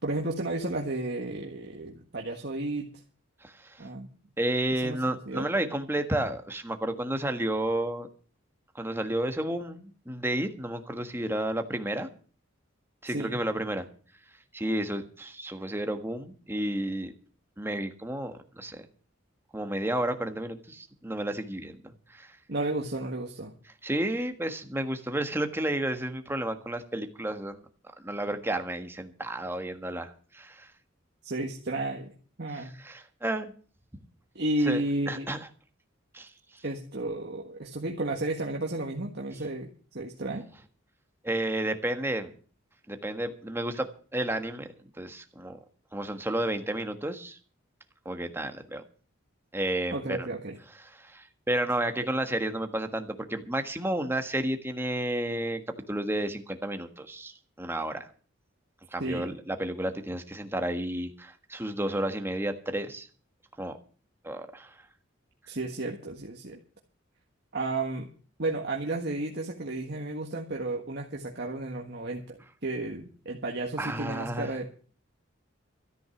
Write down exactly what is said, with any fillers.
Por ejemplo, ¿usted no ha visto las de Payaso It? Ah, esa Eh, no, no me la nostalgia. vi completa. Ush, me acuerdo cuando salió, cuando salió ese boom de It, no me acuerdo si era la primera. Sí, creo que fue Sí, la primera. Sí, eso, eso fue severo boom y me vi como, no sé, como media hora, cuarenta minutos, no me la seguí viendo. no le gustó, no le gustó. Sí, pues me gustó, pero es que lo que le digo, ese es mi problema con las películas, o sea, no, no logro quedarme ahí sentado viéndola. Se distrae. Ah. Ah, sí. Y esto, esto que con las series también le pasa lo mismo, también se, se distrae. Eh, depende, depende, me gusta el anime, entonces como, como son solo de veinte minutos, como que tal, las veo. Eh, Ok, ok, pero, ok. pero no, vea que con las series no me pasa tanto, porque máximo una serie tiene capítulos de cincuenta minutos, una hora. En cambio, Sí, la película te tienes que sentar ahí sus dos horas y media, tres, como, ah, sí es cierto, sí es cierto. Am, bueno, a mí las de Edith, esas que le dije, me gustan, pero unas que sacaron en los noventa que el payaso sí tiene más cara ah, de...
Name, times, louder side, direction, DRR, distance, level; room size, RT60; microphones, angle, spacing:
voice 1, 0.0-2.9 3.8-4.1 4.8-5.5 13.1-13.4 22.5-23.5 31.2-32.1 32.4-32.7 34.3-35.3 36.6-39.7 39.9-40.5 49.9-50.6 59.0-59.3 65.5-66.6 67.5-68.1 68.4-74.7, right 2 dB, 55° right, 0 dB, 1.6 m, -32 dB
voice 2, 3.4-3.9 4.4-8.1 8.7-12.1 13.0-13.9 14.5-17.1 17.6-18.8 19.5-22.4 23.8-27.6 28.0-30.7 32.5-33.5 34.6-34.8 35.1-35.4 36.1-36.6 41.2-42.3 42.9-43.9 44.1-44.7 45.0-45.6 45.9-47.4 48.0-48.8 49.5-50.3 50.8-55.6 55.9-58.1 58.9-63.1 63.6-63.8 64.2-64.7 73.8-74.6, right 1 dB, 10° right, 6 dB, 1.5 m, -31 dB
14.0 x 9.2 x 7.1 m, 0.42 s
head